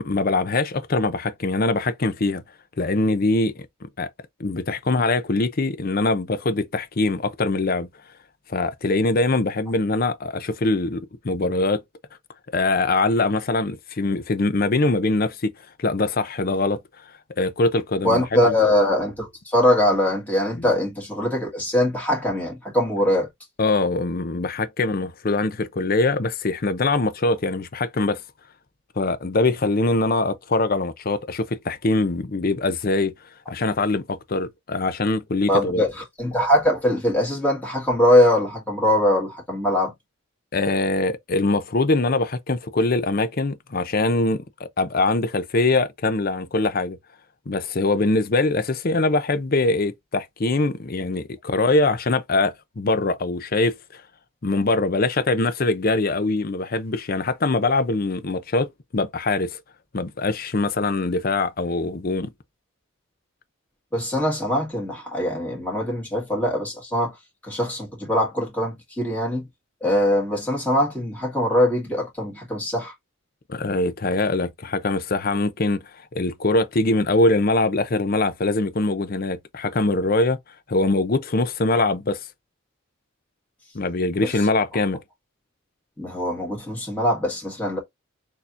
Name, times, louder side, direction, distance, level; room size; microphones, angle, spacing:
voice 1, 0.0-2.4 2.8-4.1 4.4-7.9 8.5-11.8 12.5-15.5 15.8-16.8 17.4-18.5 20.5-20.7 23.6-28.2 29.0-33.1 33.5-35.8 40.5-47.0 47.5-54.0 54.4-59.6 59.9-62.3 73.5-75.8 76.1-80.4 80.7-82.2 83.7-85.0, left 2 dB, 40° left, 0.6 m, -23 dB
voice 2, 18.0-23.3 35.5-39.9 63.9-67.2 67.4-69.5 69.8-72.9 84.2-84.3 86.0-87.8, left 1 dB, 5° left, 1.7 m, -22 dB
6.4 x 2.8 x 2.5 m
head